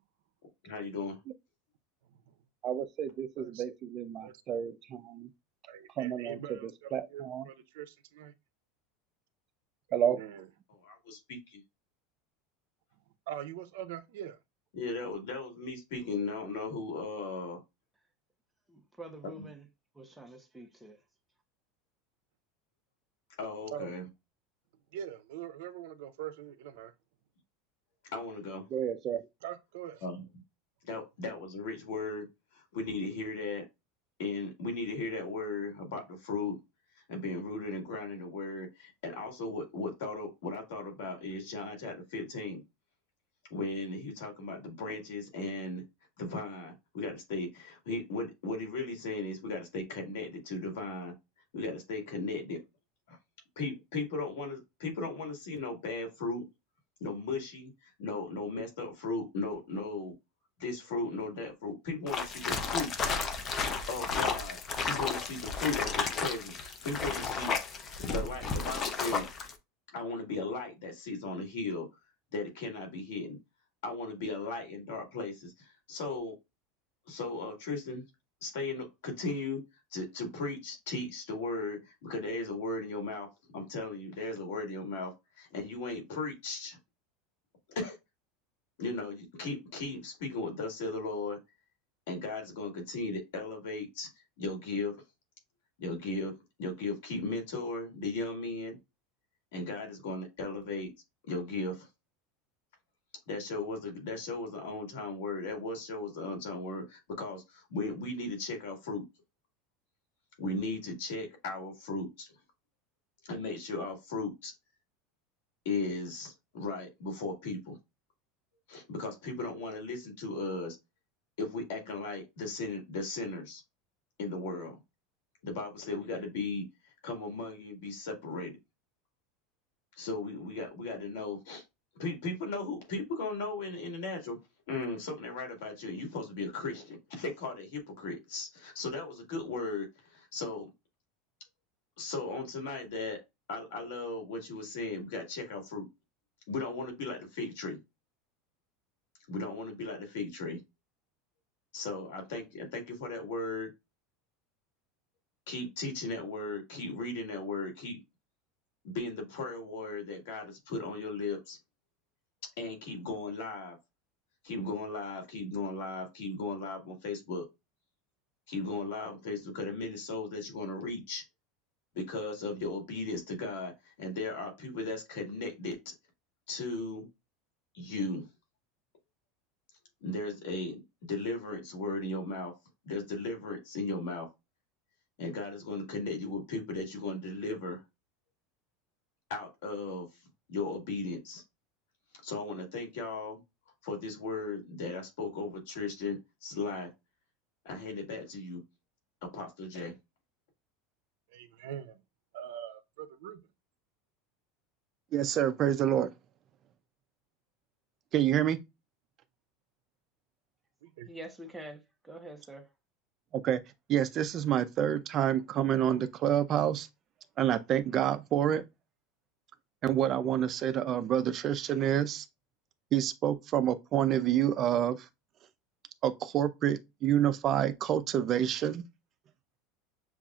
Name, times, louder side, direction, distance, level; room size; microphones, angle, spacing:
voice 1, 0.6-1.2 10.7-11.6 14.7-17.6 23.4-24.1 28.1-28.6 30.0-30.2 30.8-32.3 32.5-33.6 34.2-36.6 37.1-42.6 43.5-45.8 46.2-51.1 51.5-52.6 53.1-53.2 53.6-56.4 57.0-60.1 60.6-63.1 63.9-64.6 64.8-67.6 68.0-69.3 69.9-71.9 72.3-73.4 73.8-76.3 77.1-78.0 78.4-79.6 79.9-85.1 85.4-86.8 87.7-88.0 88.8-91.4 92.1-94.1 94.4-94.9 95.8-96.3 96.6-98.8 99.5-100.9 101.3-101.9 103.3-109.0 110.4-112.3 113.2-114.5 115.7-117.8 118.7-120.8 121.4-123.6 124.2-124.8 125.4-126.7 127.0-128.5 130.0-131.6 132.0-134.4 134.7-140.7 142.0-143.2 143.5-145.9 146.5-147.8 149.3-150.6 151.7-153.7 155.5-158.0 158.8-161.6 162.6-163.8 164.4-167.5 168.5-171.2 171.9-173.7 174.0-175.9 176.5-177.1 177.7-178.2 180.0-180.8 181.0-182.5 182.8-184.3 185.2-187.8 189.3-190.1 190.5-191.4 192.2-193.4 193.8-196.9 197.7-198.6 199.2-199.9, left 3 dB, 85° left, 1.9 m, -36 dB
voice 2, 2.6-5.3 6.0-7.4 9.9-10.2 28.7-29.2 205.1-206.1 208.1-208.6 213.3-213.6 213.9-216.9 217.4-218.6 219.8-222.3 222.9-225.1 226.0-228.8, right 10 dB, 35° right, 0.4 m, -28 dB
voice 3, 5.7-8.3 9.9-10.5 13.3-14.4 23.7-23.9 24.9-26.9 29.4-30.0 201.3-202.0 202.3-203.4 210.8-211.1, right 10 dB, 80° right, 0.6 m, -43 dB
voice 4, 18.7-19.7 19.9-21.0 211.0-212.7, right 1 dB, 5° right, 0.8 m, -47 dB
sound 1, 62.1-69.5, left 5 dB, 30° left, 0.6 m, -33 dB
7.0 x 2.5 x 2.3 m
supercardioid pair, 150°, 0 cm